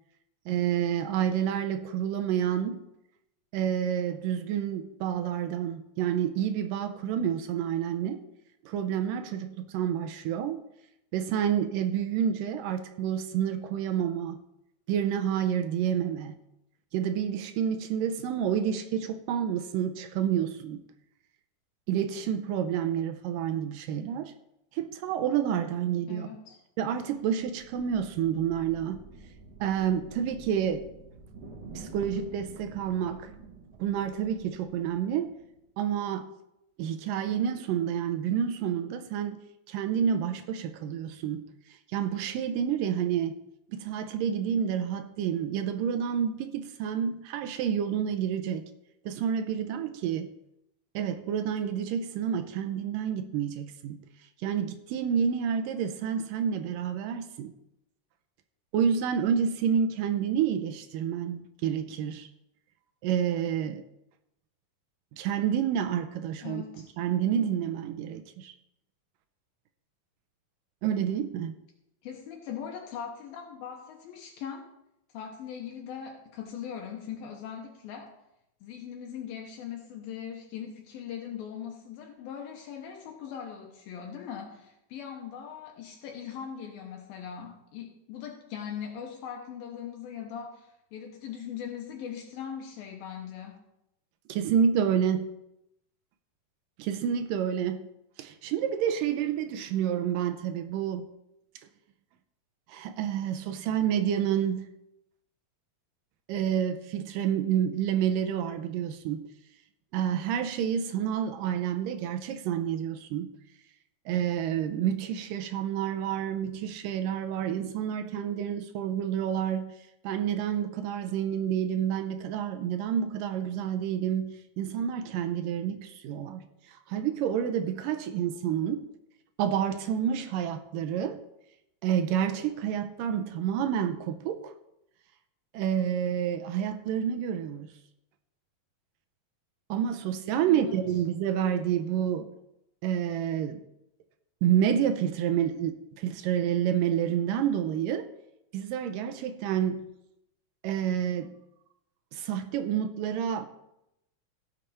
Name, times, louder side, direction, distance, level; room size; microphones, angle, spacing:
voice 1, 0.5-2.8 3.5-8.2 8.7-10.7 11.1-14.4 14.9-16.4 16.9-20.8 21.9-24.3 24.7-26.3 26.8-29.0 29.6-30.9 31.8-33.3 33.8-35.4 35.8-36.3 36.8-39.4 39.7-41.4 41.9-43.4 43.7-48.7 49.1-50.3 50.9-54.1 54.4-57.5 58.7-62.3 63.0-63.8 65.1-66.6 67.0-68.5 70.8-71.5 94.3-95.3 96.8-97.9 98.2-101.1 102.7-104.7 106.3-109.3 109.9-113.3 114.1-119.8 120.0-128.9 129.4-131.2 131.8-134.5 135.5-137.7 139.7-142.3 142.8-143.6 144.4-148.1 148.5-149.9 150.6-151.3 152.1-153.5, right 9 dB, 80° right, 2.1 m, -29 dB
voice 2, 26.1-26.6 66.4-66.9 72.0-74.7 75.1-78.1 78.6-93.6 140.5-140.8, left 8 dB, 75° left, 2.8 m, -40 dB
sound 1, 27.2-35.6, right 4 dB, 60° right, 2.7 m, -48 dB
16.5 x 6.8 x 4.3 m
omnidirectional pair, 4.3 m